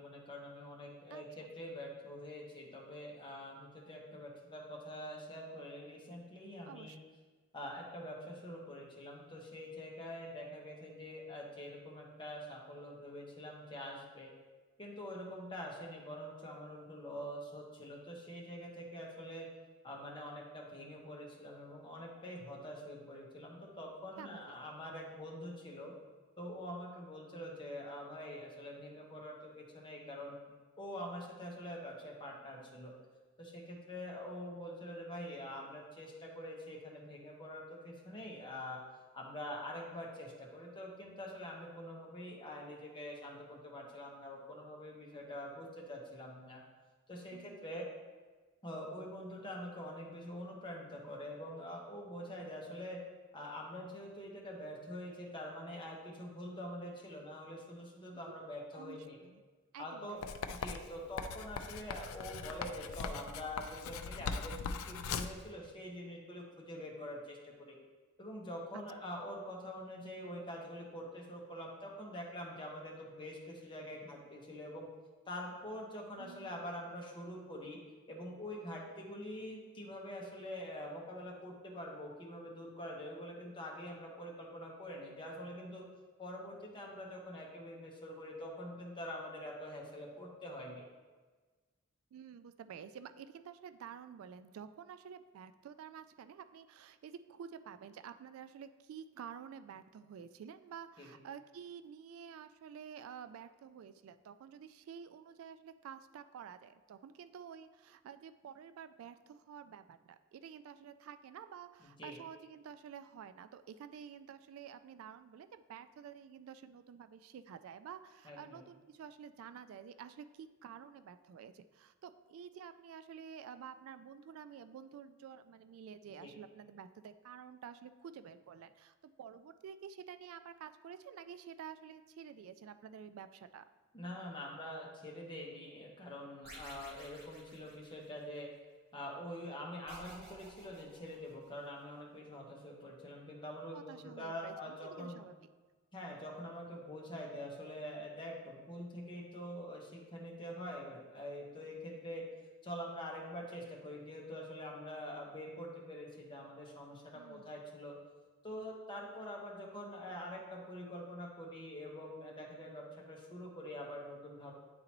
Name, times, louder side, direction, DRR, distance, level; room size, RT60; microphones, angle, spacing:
voice 1, 0.0-7.0 7.5-14.3 14.8-19.5 19.8-25.9 26.4-32.9 33.4-38.8 39.1-46.6 47.1-47.9 48.6-53.0 53.3-59.2 59.8-67.7 68.2-74.9 75.3-77.8 78.1-85.8 86.2-90.9 101.0-101.1 112.0-112.2 118.2-118.6 126.2-126.3 133.9-138.5 138.9-145.3 145.9-152.3 152.6-158.0 158.4-164.5, equal, 25° left, -2 dB, 1.1 m, -45 dB
voice 2, 6.6-7.0 24.2-24.6 47.3-47.7 58.7-59.0 59.2-59.4 59.7-60.3 68.7-68.8 76.2-76.6 92.1-133.6 143.7-145.3 157.1-157.5, right 7 dB, 80° right, 14 dB, 0.3 m, -50 dB
Writing, 60.2-65.4, left 5 dB, 85° left, 0.4 m, -40 dB
sound 1, 136.4-138.4 139.9-141.7, right 1 dB, 55° right, 1.9 m, -54 dB
9.5 x 3.8 x 3.0 m, 1.3 s
head